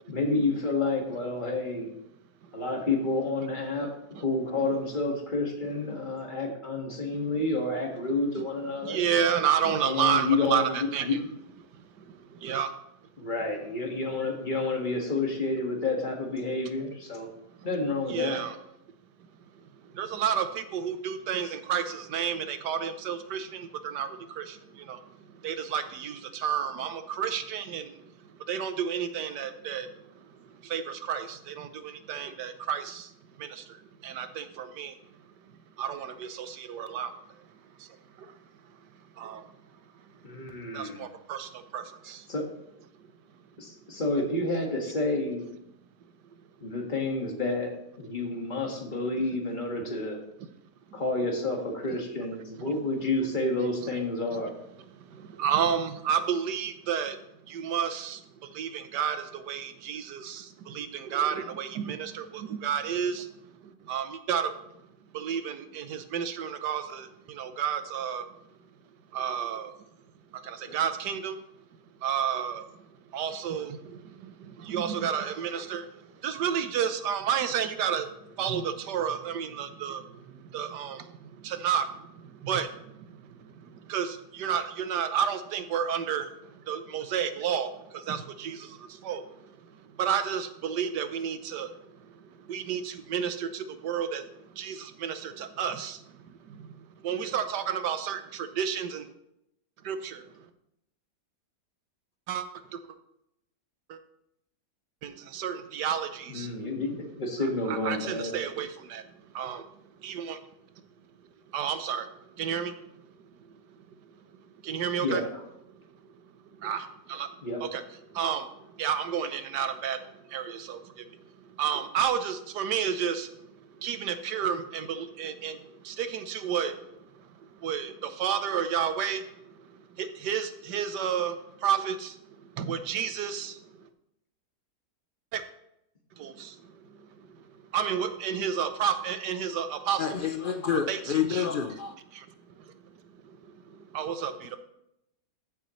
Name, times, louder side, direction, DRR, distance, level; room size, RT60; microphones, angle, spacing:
voice 1, 0.1-1.9 2.5-9.0 9.8-10.8 11.0-11.1 13.2-17.3 17.6-18.4 40.2-41.1 42.3-42.5 43.6-45.4 46.6-47.7 48.0-50.2 50.9-54.5 70.6-70.7 106.3-108.3 115.0-115.3 117.4-117.6, left 2 dB, 30° left, 1 dB, 1.8 m, -29 dB
voice 2, 8.8-11.2 11.7-12.7 17.6-17.7 18.1-18.6 19.2-35.1 35.4-37.5 37.8-38.3 38.6-38.8 39.2-39.6 40.7-42.3 50.9-51.0 53.9-54.0 54.3-54.4 54.9-64.5 65.1-68.3 69.1-69.7 70.3-71.4 72.0-99.1 99.8-100.5 102.3-102.8 103.9-104.0 105.0-106.7 107.7-110.4 111.5-112.7 113.4-115.2 115.7-115.9 116.2-117.3 117.6-117.8 118.1-133.9 135.3-135.4 136.2-140.3 140.9-141.5 142.1-142.3 142.6-142.8 143.2-144.6, right 8 dB, 85° right, 10 dB, 1.4 m, -32 dB
voice 3, 140.0-141.9, left 8 dB, 85° left, 6 dB, 0.4 m, -28 dB
15.0 x 7.0 x 3.1 m, 0.82 s
omnidirectional pair, 1.8 m